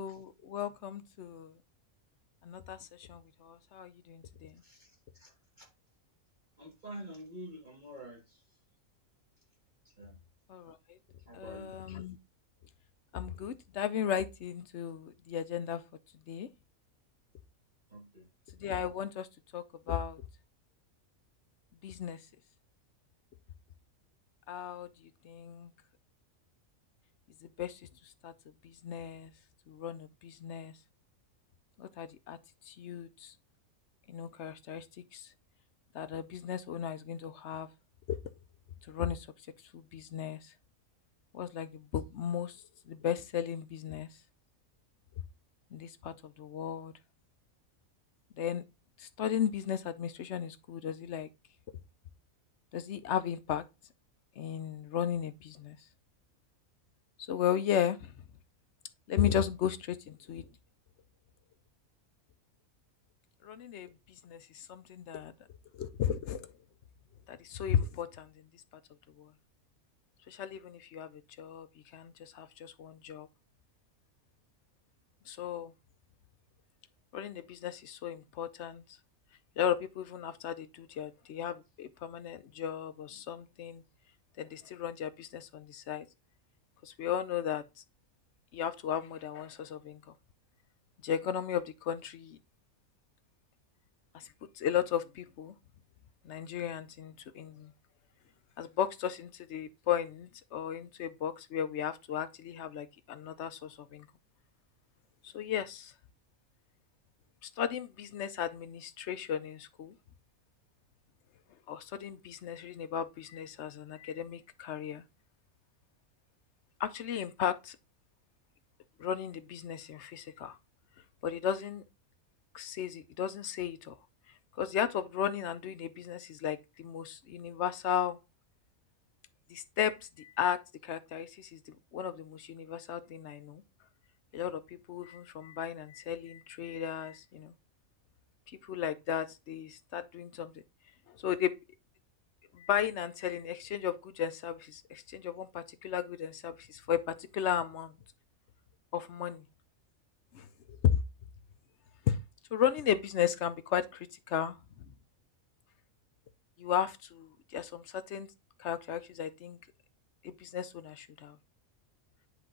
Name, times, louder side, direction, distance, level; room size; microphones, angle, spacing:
voice 1, 0.0-1.5 2.4-4.6 10.5-11.0 11.3-12.2 13.1-15.8 16.3-16.5 18.6-19.3 19.5-20.2 21.8-22.2 24.5-25.7 27.4-27.8 28.2-28.3 28.6-29.3 29.7-30.7 31.8-32.4 32.7-33.3 34.1-34.8 35.1-35.3 35.9-37.7 38.1-38.2 38.9-39.3 39.7-40.5 41.3-42.6 42.9-44.1 45.7-46.9 48.4-48.6 49.0-51.3 52.7-53.6 54.4-55.8 57.3-58.1 59.1-60.4 63.4-63.9 64.2-65.3 65.7-66.5 67.3-68.3 69.2-69.3 70.3-71.7 71.9-73.3 75.3-75.7 77.1-78.8 79.6-83.8 84.4-86.1 86.8-87.6 88.5-90.0 91.0-92.4 94.1-94.3 94.6-95.5 96.2-97.7 98.6-104.1 105.2-105.9 107.6-109.9 111.7-115.0 116.8-117.8 119.0-120.6 121.2-121.8 122.5-123.9 124.6-128.2 129.5-133.6 134.3-137.5 138.6-140.5 141.2-141.5 142.5-147.9 148.9-149.4 150.3-151.0 152.1-152.2 152.5-154.6 156.6-158.3 158.6-159.6 160.2-161.4, left 9 dB, 65° left, 0.9 m, -35 dB
voice 2, 4.5-5.7 6.6-8.6 9.8-10.2 11.3-11.8 17.9-18.3, right 1 dB, 35° right, 1.4 m, -48 dB
9.9 x 3.4 x 3.8 m
omnidirectional pair, 1.4 m